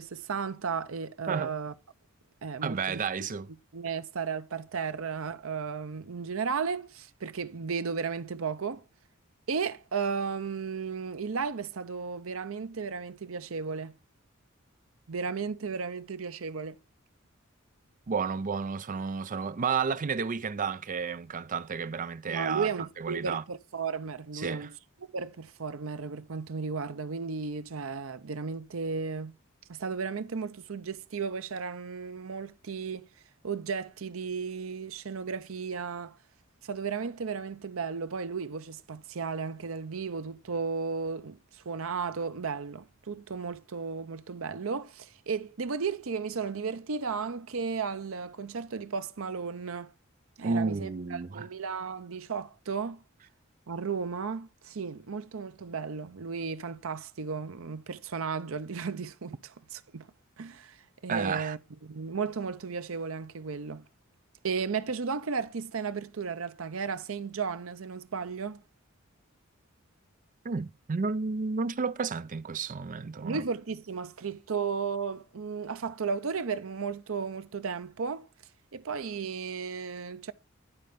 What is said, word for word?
sessanta e eh, è molto Vabbè, dai, su. difficile stare al parterre ehm, in generale perché vedo veramente poco. E ehm, il live è stato veramente, veramente piacevole. Veramente, veramente piacevole. Buono, buono, sono, sono- ma alla fine The Weeknd anche è un cantante che veramente No, lui ha è un tante super qualità. performer, lui è Sì. un super performer per quanto mi riguarda, quindi cioè veramente è stato veramente molto suggestivo, poi c'erano molti oggetti di scenografia, è stato veramente veramente bello, poi lui voce spaziale anche dal vivo, tutto suonato, bello, tutto molto molto bello e devo dirti che mi sono divertita anche al concerto di Post Malone. Era, mi sembra, il Uh. duemiladiciotto a Roma. Sì, molto molto bello. Lui fantastico, un personaggio al di là di tutto, insomma. Eh. E molto molto piacevole anche quello. E mi è piaciuto anche l'artista in apertura, in realtà, che era Saint John, se non sbaglio. Mm, Non, non ce l'ho presente in questo momento, Lui no? fortissimo, ha scritto, mh, ha fatto l'autore per molto molto tempo e poi, cioè,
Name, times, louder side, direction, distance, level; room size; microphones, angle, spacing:
voice 1, 0.0-1.7 2.4-3.0 3.7-8.8 9.5-13.9 15.1-16.8 22.3-24.7 25.0-29.3 29.7-33.1 33.4-36.2 36.6-49.9 50.4-53.0 53.7-60.1 60.4-60.8 61.0-63.9 64.4-68.6 73.2-78.3 78.7-80.3, right 5 dB, 75° right, 0.7 m, -34 dB
voice 2, 2.6-3.5 18.1-22.7 23.0-23.4 24.3-24.7 50.4-51.5 61.1-61.6 70.4-73.4, right 5 dB, 40° right, 0.5 m, -31 dB
11.0 x 4.4 x 5.1 m
head